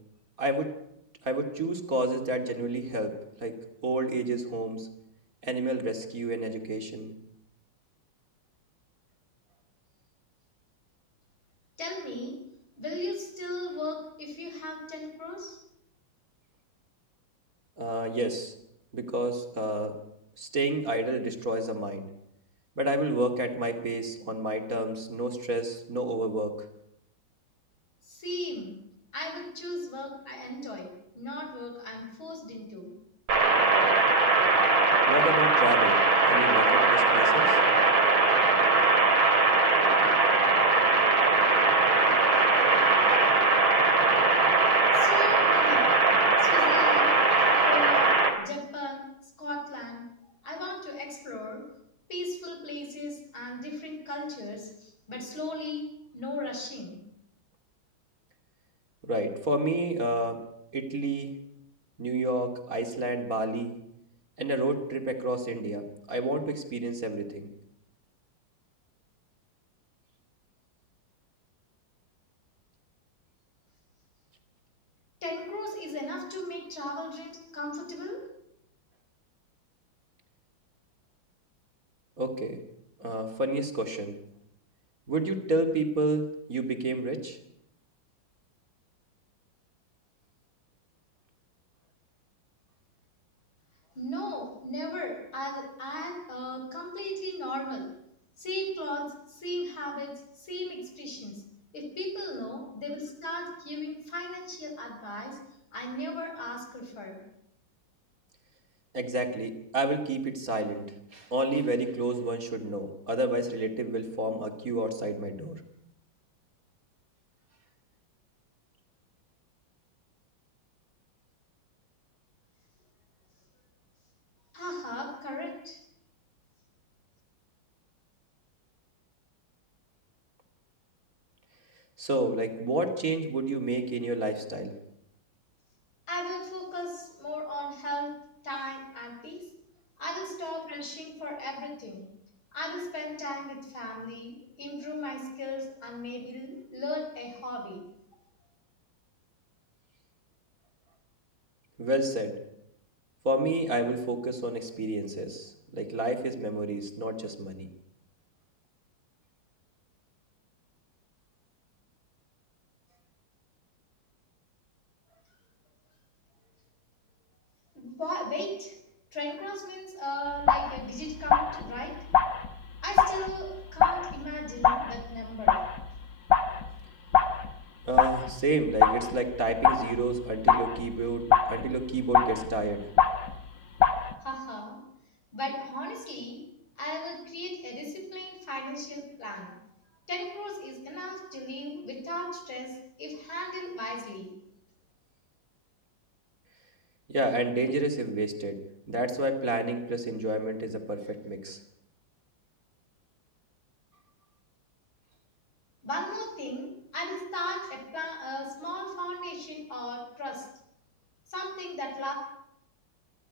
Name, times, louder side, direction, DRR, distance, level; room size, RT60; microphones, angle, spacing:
voice 1, 1.2-3.1 3.4-3.5 3.8-4.9 5.4-7.1 17.8-18.5 18.9-19.9 20.4-22.1 22.8-26.5 35.1-37.6 59.0-60.4 60.7-61.3 62.0-63.8 64.4-65.8 66.1-67.5 82.2-82.6 83.0-84.1 85.1-87.4 108.9-110.8 111.1-115.6 132.0-134.7 151.8-152.3 153.2-157.7 177.9-182.9 197.1-198.6 198.9-201.6, right 2 dB, 45° right, 6 dB, 3.0 m, -30 dB
voice 2, 11.8-12.4 12.8-15.6 28.1-28.8 29.1-32.9 44.9-45.8 46.4-47.1 47.6-49.0 49.4-50.1 50.4-51.6 52.1-57.0 75.2-78.2 94.0-97.9 98.4-101.3 101.7-105.4 105.7-107.2 124.5-125.8 136.1-138.1 138.4-139.4 140.0-142.0 142.5-147.8 167.7-168.8 169.1-172.0 172.8-175.6 184.2-184.8 185.3-186.4 186.8-189.6 190.1-194.3 205.8-210.5 211.3-212.1, left 1 dB, 85° left, 4 dB, 6.4 m, -37 dB
sound 1, 33.3-48.3, right 3 dB, 80° right, 4.5 m, -21 dB
sound 2, 170.3-176.9 177.1-183.6 183.8-184.1, left 8 dB, 65° left, 2.1 m, -26 dB
26.5 x 14.0 x 9.9 m, 0.77 s
omnidirectional pair, 2.2 m